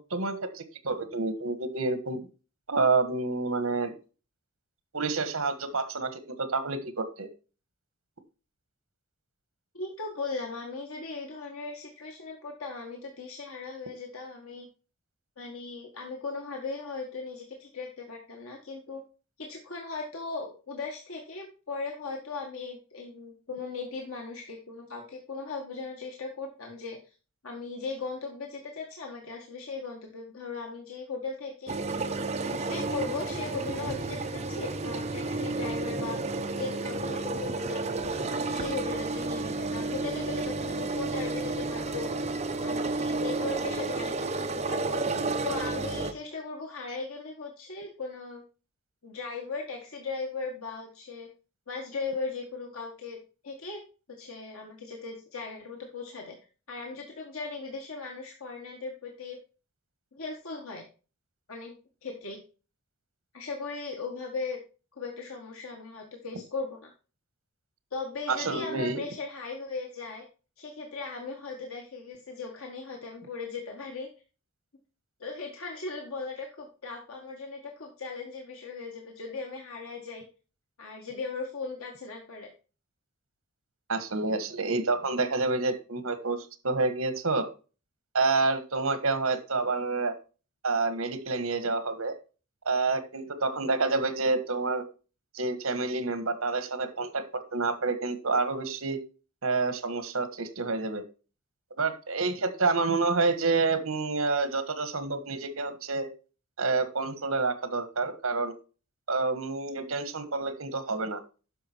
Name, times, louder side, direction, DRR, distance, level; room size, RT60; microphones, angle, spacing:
voice 1, 0.0-2.2 2.7-3.9 4.9-7.3 68.3-69.0 83.9-87.5 88.1-90.1 90.6-92.1 92.6-94.8 95.3-99.0 99.4-101.0 101.8-106.1 106.6-108.5 109.1-111.2, right 3 dB, 70° right, 11 dB, 1.5 m, -28 dB
voice 2, 9.7-14.7 15.4-19.0 19.4-27.0 27.4-31.7 32.3-36.2 36.5-42.1 42.6-45.0 45.4-48.4 49.0-51.3 51.7-53.2 53.4-53.8 54.1-56.3 56.7-59.4 60.1-60.8 61.5-62.4 63.3-64.6 64.9-66.9 67.9-70.2 70.6-74.1 75.2-80.2 80.8-82.5, left 4 dB, 85° left, 0 dB, 1.8 m, -38 dB
sound 1, 31.7-46.1, right 3 dB, 30° right, 1.0 m, -31 dB
10.0 x 6.4 x 4.5 m, 0.35 s
head